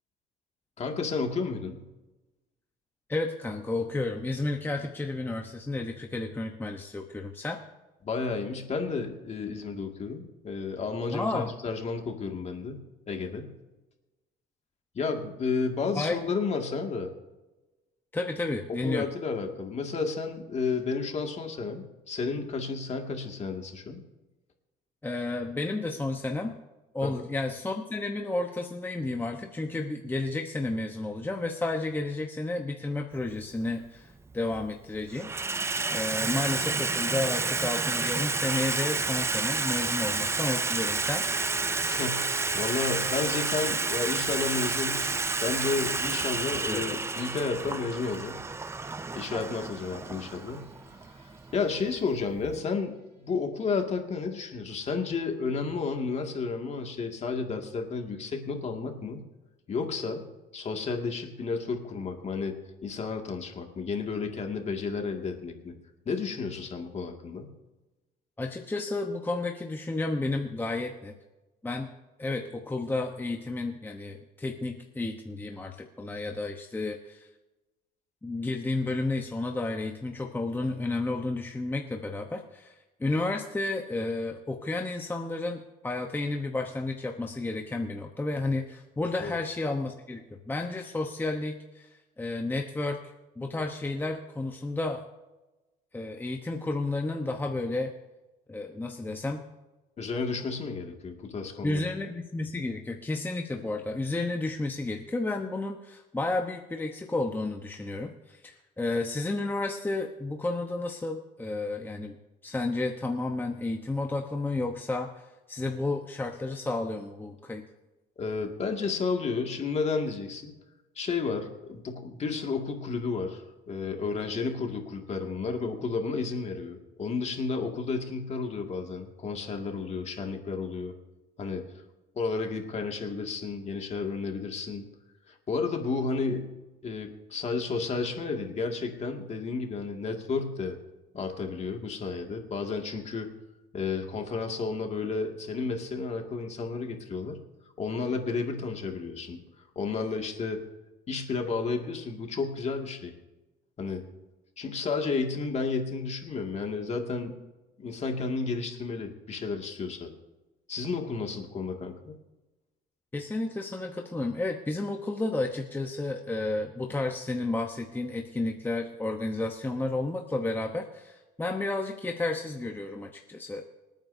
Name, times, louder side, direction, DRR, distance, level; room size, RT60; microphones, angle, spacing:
voice 1, 0.8-1.8 8.0-13.5 14.9-17.1 18.8-24.0 27.0-27.3 41.8-48.4 49.1-50.7 51.5-59.2 59.7-60.3 60.5-62.6 62.8-65.7 66.1-67.5 89.2-89.4 100.0-101.9 118.2-120.5 121.0-130.9 131.4-131.6 132.1-134.8 135.3-136.5 136.8-140.8 141.1-143.3 143.7-147.4 147.8-149.4 149.8-150.6 151.1-153.1 153.8-154.0 154.6-157.3 157.8-160.1 160.7-162.1, left 4 dB, 40° left, 3 dB, 2.1 m, -32 dB
voice 2, 3.1-7.6 11.1-11.5 16.0-16.2 18.1-19.1 25.0-26.5 26.9-35.6 35.9-41.3 46.7-47.0 68.4-71.1 71.6-71.9 72.2-77.3 78.2-82.7 83.0-91.9 92.2-93.0 93.4-95.0 95.9-97.9 98.5-99.4 101.6-112.2 112.4-117.6 163.1-173.6, left 2 dB, 10° left, 3 dB, 1.0 m, -32 dB
Water tap faucet / Sink (filling or washing), 33.2-33.3 34.3-34.7 35.0-52.6, right 3 dB, 15° right, 0.5 m, -30 dB
sound 1, 40.9-53.2, right 1 dB, 85° right, 2.8 m, -52 dB
26.0 x 9.1 x 2.7 m, 1.1 s
cardioid pair, 110°, 17 cm